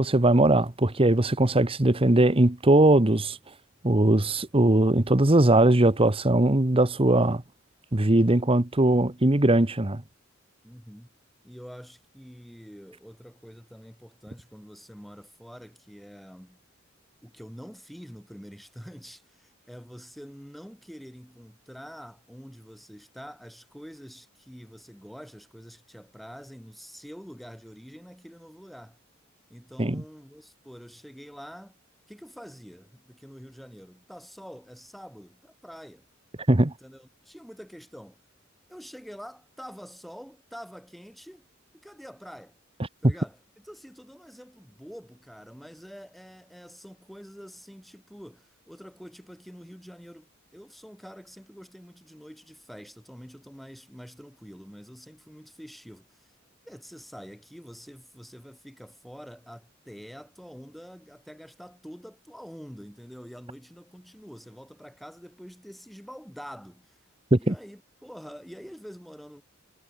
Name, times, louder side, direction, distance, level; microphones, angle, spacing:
voice 1, 0.0-3.4 3.8-7.4 7.9-10.0 29.8-30.0 36.5-36.7 67.3-67.5, right 1 dB, 30° right, 1.3 m, -20 dB
voice 2, 10.6-11.1 11.4-16.6 17.2-29.0 29.5-31.8 32.1-36.1 36.6-38.2 38.7-41.5 41.7-42.6 43.0-56.3 56.6-67.0 67.4-69.4, equal, ahead, 7.8 m, -46 dB
head